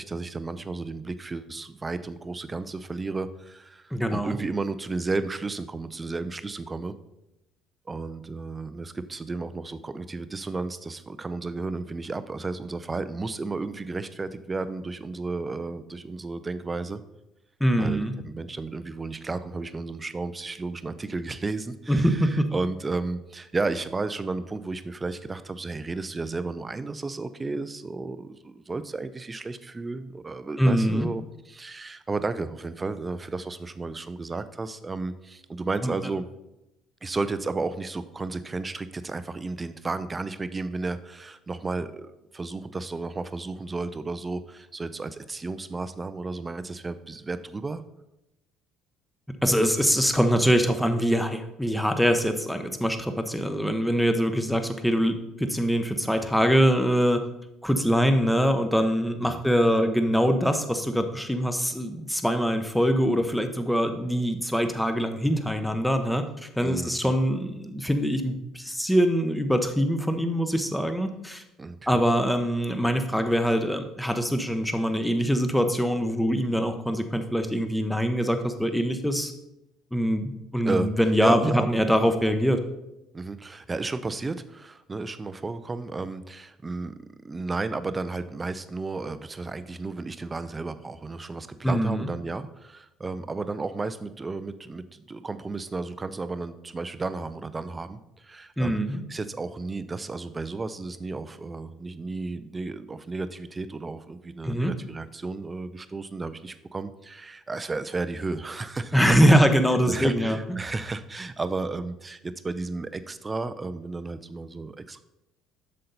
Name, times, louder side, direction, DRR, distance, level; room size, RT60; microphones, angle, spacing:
voice 1, 0.0-7.0 7.9-17.0 17.8-36.2 37.0-47.8 59.3-59.4 66.6-67.2 71.6-71.8 80.6-80.9 81.2-81.7 83.1-86.9 87.2-98.8 99.1-109.0 109.3-109.5 109.9-115.0, right 3 dB, 25° right, 12 dB, 0.5 m, -33 dB
voice 2, 3.9-4.4 17.6-18.1 21.9-22.4 30.6-31.1 35.8-35.9 49.4-57.2 57.6-71.4 71.9-79.3 79.9-82.6 91.6-92.1 98.6-99.0 104.4-104.7 108.9-110.4, equal, 5° left, 7 dB, 1.0 m, -23 dB
7.7 x 6.5 x 4.1 m, 0.91 s
hypercardioid pair, 60°, 0 cm